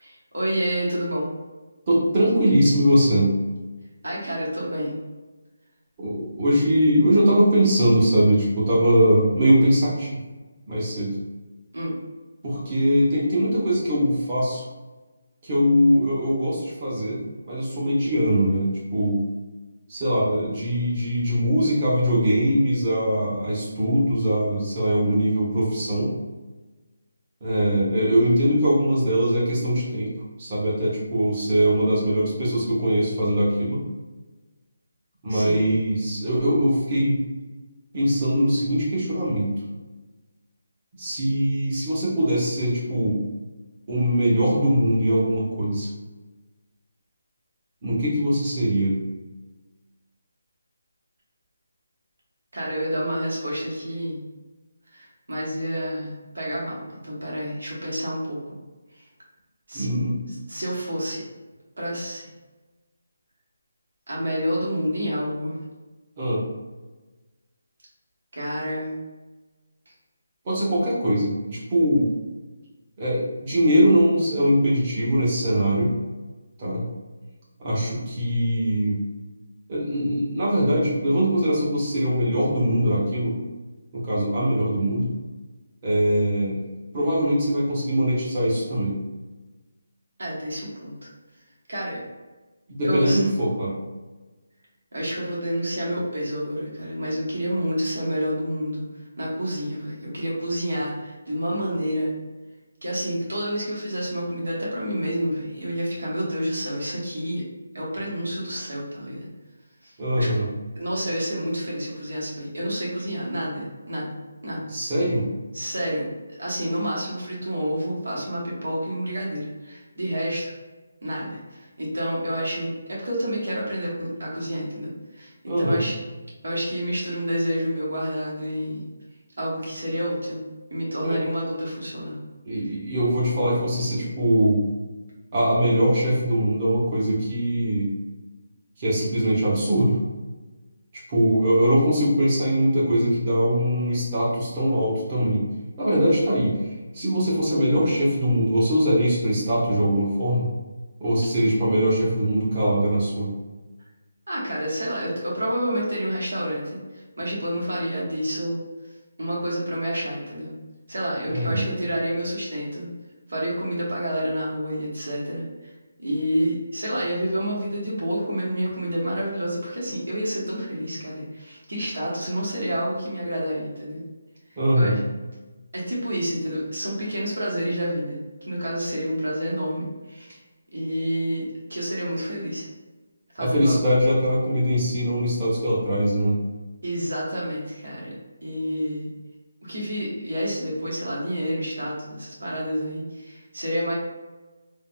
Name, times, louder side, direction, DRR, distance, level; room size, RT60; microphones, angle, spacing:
voice 1, 0.0-1.3 4.0-5.0 11.7-12.0 35.3-35.6 52.5-54.2 54.9-58.6 58.9-59.0 59.7-59.9 60.5-61.2 61.8-62.3 64.1-65.6 68.3-68.9 90.2-90.9 91.7-92.0 92.8-93.2 94.9-98.9 99.2-102.2 102.8-107.4 107.7-109.3 109.8-110.3 110.8-114.2 114.4-114.7 115.5-120.5 121.0-126.0 126.4-128.8 129.4-130.4 130.7-132.2 154.3-158.6 159.2-160.6 160.9-162.9 163.3-165.7 166.0-174.0 174.5-175.0 175.7-178.2 178.5-180.4 180.7-181.4 181.7-182.7 183.3-183.8 186.8-188.1 188.4-189.1 189.6-193.9, equal, 90° right, -5 dB, 1.3 m, -29 dB
voice 2, 1.9-3.4 6.0-10.1 10.7-11.2 12.4-14.6 15.4-17.2 17.5-19.2 19.9-26.1 27.4-30.1 30.4-33.8 35.2-37.2 37.9-39.5 41.0-43.2 43.9-45.9 47.8-49.0 59.7-60.2 66.2-66.4 70.4-72.1 73.0-75.9 76.6-76.8 77.6-79.0 79.7-83.3 83.9-85.1 85.8-86.6 86.9-89.0 92.7-93.8 110.0-110.5 114.7-115.3 125.5-125.8 131.0-131.2 132.5-134.6 135.3-137.9 138.8-140.0 141.1-145.5 145.8-146.6 146.9-150.5 151.0-153.3 161.3-161.7 174.6-174.9 183.4-186.4, equal, 25° right, -6 dB, 0.9 m, -21 dB
3.4 x 2.4 x 2.2 m, 1.2 s
hypercardioid pair, 175°, 0 cm